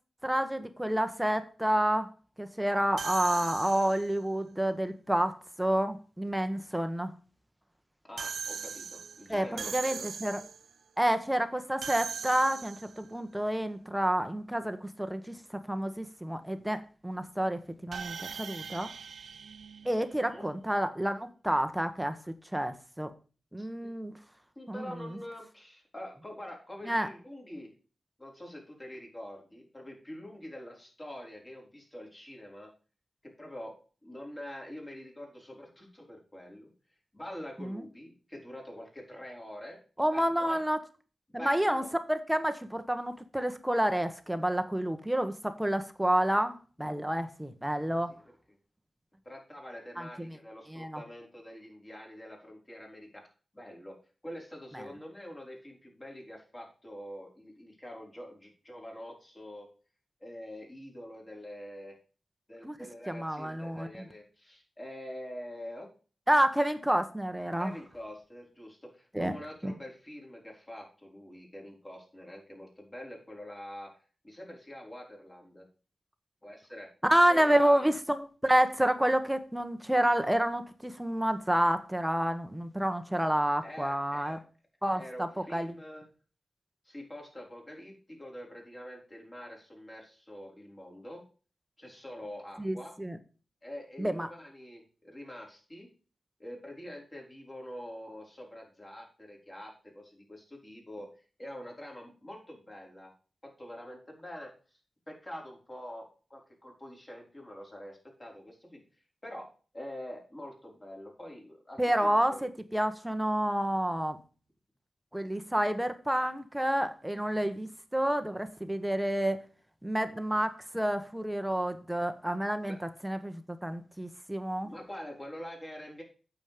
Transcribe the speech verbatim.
strage di quella setta che c'era a, a Hollywood del pazzo di Manson. Ah, ho capito. Il Eh, praticamente terrorista. c'era eh, c'era questa setta che a un certo punto entra in casa di questo regista famosissimo ed è una storia effettivamente accaduta e ti Mhm. racconta la, la nottata che è successo. Mm, Sì, però non... mm, ah, co- guarda, come i più eh, lunghi, non so se tu te li ricordi, proprio i più lunghi della storia che io ho visto al cinema, che proprio non, io me li ricordo soprattutto per quello. Balla con mm. Lupi, che è durato qualche tre ore. Oh, ma no, Ecco, no. Ma io non so bello. perché, ma ci portavano tutte le scolaresche a Balla coi lupi. Io l'ho vista poi la scuola. Bello, eh, sì, Sì, bello. perché trattava le Anche tematiche dello meno. sfruttamento degli indiani della frontiera americana. Bello. Quello è stato Bello. secondo me uno dei film più belli che ha fatto il, il caro Gio- Gio- Giovanozzo, eh, idolo delle, del- Come si delle chiamava ragazzine de- lui? degli anni. Eh, oh, Ah, Kevin Costner Kevin era. Costner, giusto. Sì. Poi un altro bel film che ha fatto lui, Kevin Costner, anche molto bello, è quello là, mi sembra sia Waterland, può essere Ah, ne quello avevo là. visto un pezzo, era quello che non c'era, erano tutti su una zattera, non- però non c'era Eh, l'acqua, eh, era era un film, post-apocalittico. sì, post-apocalittico dove praticamente il mare ha sommerso il mondo, c'è solo Sì, acqua sì. e, e Beh, gli ma umani rimasti eh, praticamente vivono sopra zattere, chiatte, cose di questo tipo e ha una trama molto bella, fatto veramente bene. Peccato un po' qualche colpo di scena in più, me lo sarei aspettato questo film, però è molto bello. Poi altri film Però se come... ti piacciono quelli cyberpunk e non l'hai visto, dovresti vedere Mad Max Fury Road. A me Ma, l'ambientazione è piaciuta ma tantissimo. quale? Quello là che era in bianco?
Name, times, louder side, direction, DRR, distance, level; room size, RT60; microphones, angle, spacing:
voice 1, 0.2-2.1 2.4-7.1 9.3-10.4 11.0-18.9 19.8-22.2 22.5-23.1 23.5-24.1 24.7-24.8 26.8-27.1 37.6-37.8 40.0-40.8 41.3-41.8 42.1-48.1 50.0-50.3 50.7-51.0 62.6-62.7 63.1-63.9 66.3-67.7 69.1-69.3 69.6-69.7 77.0-84.4 84.8-85.8 92.6-93.2 94.0-94.3 111.8-114.2 115.1-119.4 119.8-122.8 123.0-124.7, right 1 dB, 5° right, 8 dB, 1.1 m, -29 dB
sound 1, 3.0-4.2 8.2-10.7 11.8-13.1 17.9-20.5, right 6 dB, 80° right, 0.7 m, -40 dB
voice 2, 8.0-10.1 20.3-20.5 23.6-23.9 24.5-27.7 28.2-32.7 33.2-33.8 34.0-36.7 37.1-39.8 40.1-40.6 41.3-41.9 49.2-53.3 53.5-53.9 54.2-59.7 60.2-62.0 62.5-65.9 67.6-74.0 74.2-75.7 76.4-76.9 77.3-77.8 83.6-84.4 84.9-86.0 86.8-91.2 91.8-92.9 93.6-95.9 96.4-101.1 101.4-103.1 103.4-104.8 105.1-108.8 109.2-112.5 122.6-122.8 124.6-126.0, left 1 dB, 25° left, -1 dB, 5.0 m, -45 dB
9.0 x 7.2 x 5.1 m, 0.37 s
wide cardioid pair, 85°, 0 cm